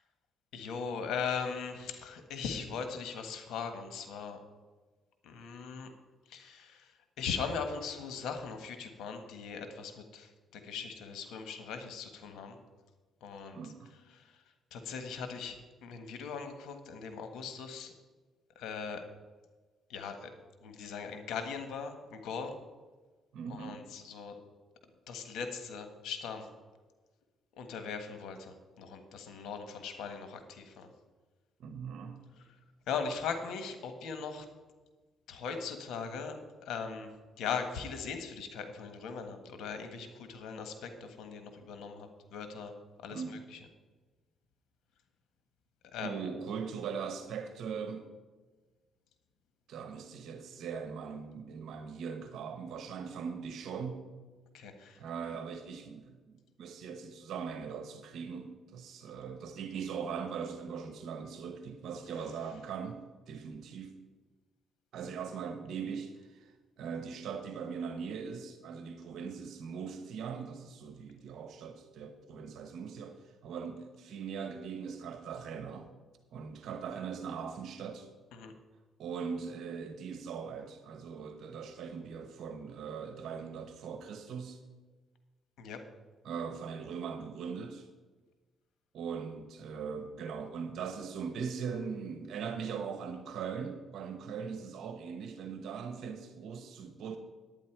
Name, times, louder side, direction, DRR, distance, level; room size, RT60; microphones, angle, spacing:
voice 1, 0.5-4.4 5.2-5.9 6.3-6.9 7.2-12.6 13.2-13.6 14.7-17.9 18.5-19.0 19.9-20.3 20.6-22.6 23.5-24.3 25.1-26.5 27.5-30.9 32.9-34.4 35.3-36.4 36.6-37.1 37.4-42.7 43.0-43.2 43.5-43.6 45.9-46.2 54.5-55.0 78.3-78.5 85.6-85.8, left 6 dB, 85° left, 7 dB, 1.4 m, -39 dB
voice 2, 13.5-14.0 23.3-23.9 31.6-32.2 43.1-43.3 46.0-48.1 49.7-54.1 55.0-63.9 64.9-66.5 66.8-75.9 76.3-78.1 79.0-84.6 86.2-87.9 88.9-97.2, right 6 dB, 75° right, 7 dB, 1.1 m, -40 dB
10.5 x 9.3 x 4.6 m, 1.3 s
cardioid pair, 90°, 0 cm